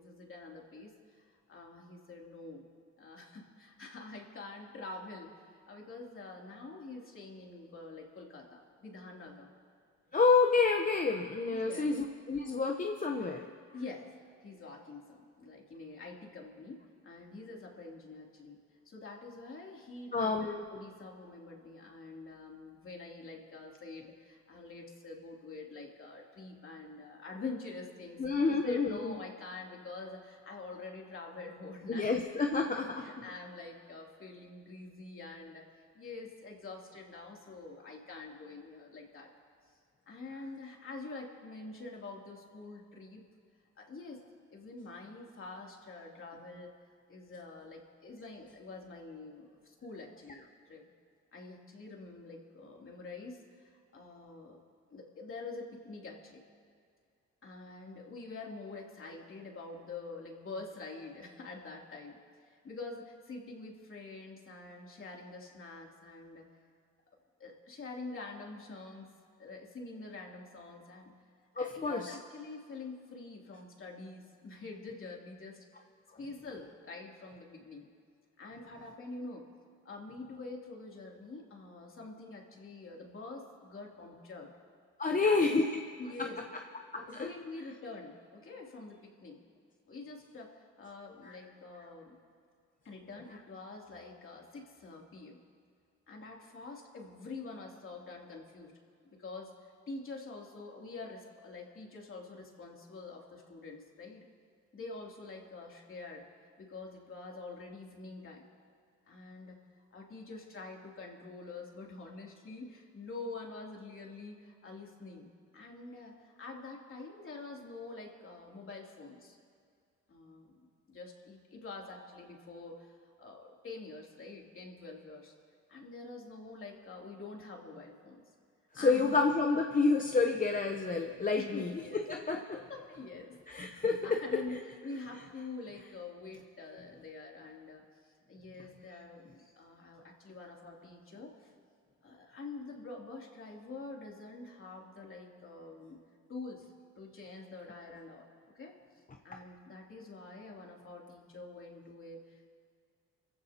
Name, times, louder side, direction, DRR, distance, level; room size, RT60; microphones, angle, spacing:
voice 1, 0.0-2.6 3.0-9.5 11.5-11.9 13.7-14.1 14.4-32.1 32.5-32.6 33.0-35.7 35.9-39.3 40.1-43.3 43.8-44.2 44.5-46.7 47.1-50.9 51.3-54.6 54.9-56.4 57.4-62.2 62.4-66.5 67.4-69.1 69.4-71.1 71.5-75.6 76.2-77.9 78.4-79.5 79.8-84.5 85.1-85.6 86.0-86.4 86.9-89.4 89.9-92.2 92.8-95.4 96.1-98.7 99.0-104.3 104.7-106.3 106.6-108.4 109.1-115.3 115.5-119.4 120.1-120.5 120.9-125.3 125.7-128.2 128.7-129.1 131.3-132.0 132.3-133.4 133.9-141.5 142.0-146.0 146.3-146.7 147.0-148.3 148.5-152.5, left 3 dB, 45° left, -1 dB, 3.1 m, -46 dB
voice 2, 10.1-13.8 20.1-20.6 28.2-29.2 31.9-33.1 35.3-35.4 71.6-72.1 85.0-86.3 86.5-87.3 91.2-91.4 128.7-132.6 133.5-135.0 149.3-149.4, left 4 dB, 25° left, 3 dB, 0.9 m, -30 dB
28.0 x 15.0 x 2.9 m, 2.2 s
cardioid pair, 90°, 30 cm